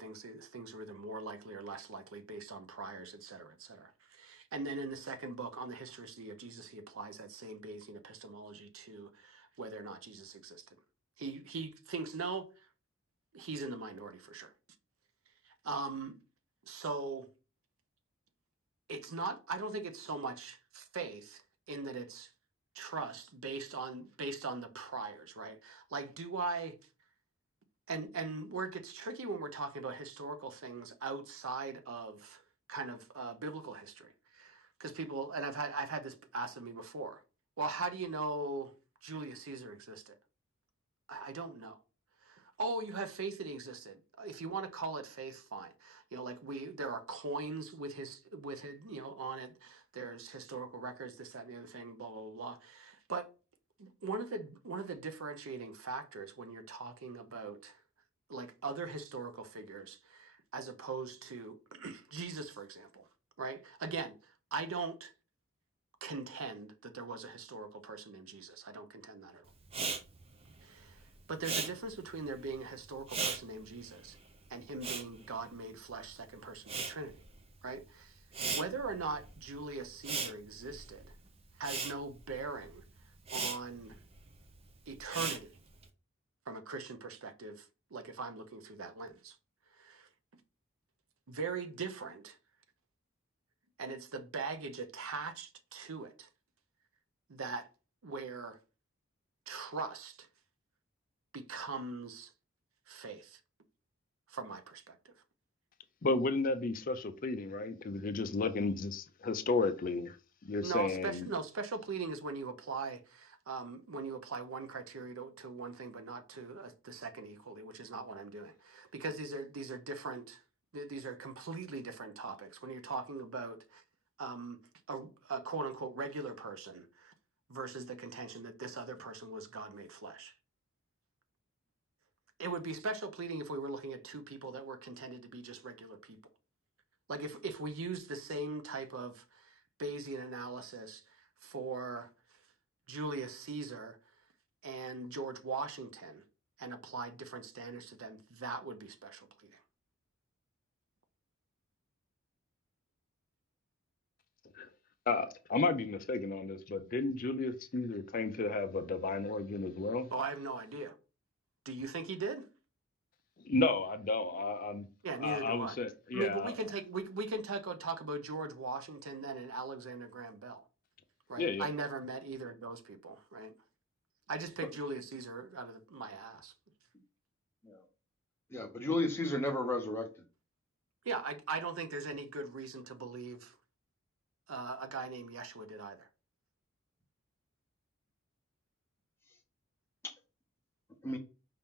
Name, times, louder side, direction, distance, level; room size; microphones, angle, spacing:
voice 1, 0.0-10.7 11.2-12.7 13.3-14.5 15.4-16.2 16.6-17.3 18.9-22.3 22.7-26.8 27.9-32.4 32.7-37.2 37.6-38.7 39.0-40.1 41.1-41.8 42.2-53.3 53.8-57.8 58.3-63.1 63.4-65.1 66.0-69.5 70.6-71.0 71.3-74.2 74.5-77.2 77.6-78.2 78.5-81.2 81.6-82.8 83.3-84.0 84.9-85.5 86.5-89.4 89.8-90.1 91.3-92.4 93.8-96.3 97.3-97.7 98.0-98.6 99.5-100.3 101.3-102.3 102.9-103.4 104.3-105.1 110.6-120.4 120.7-123.8 124.2-124.6 124.9-127.1 127.5-130.3 132.4-136.2 137.1-141.0 141.4-142.1 142.9-144.0 144.6-146.3 146.6-149.6 160.1-160.9 161.7-162.5 165.0-165.8 166.1-170.6 171.3-173.5 174.3-176.5 181.0-183.5 184.5-186.1, right 3 dB, 85° right, 0.7 m, -41 dB
Respiratory sounds, 69.7-76.1 76.4-85.9, right 5 dB, 30° right, 0.5 m, -40 dB
voice 2, 106.0-110.2 110.4-111.3 154.5-154.7 155.1-160.1 163.4-164.9 165.2-166.5 171.4-171.7, left 3 dB, 40° left, 0.4 m, -33 dB
voice 3, 178.5-180.1 190.0-190.1 191.0-191.2, left 1 dB, 10° left, 0.8 m, -33 dB
5.1 x 2.9 x 3.5 m
head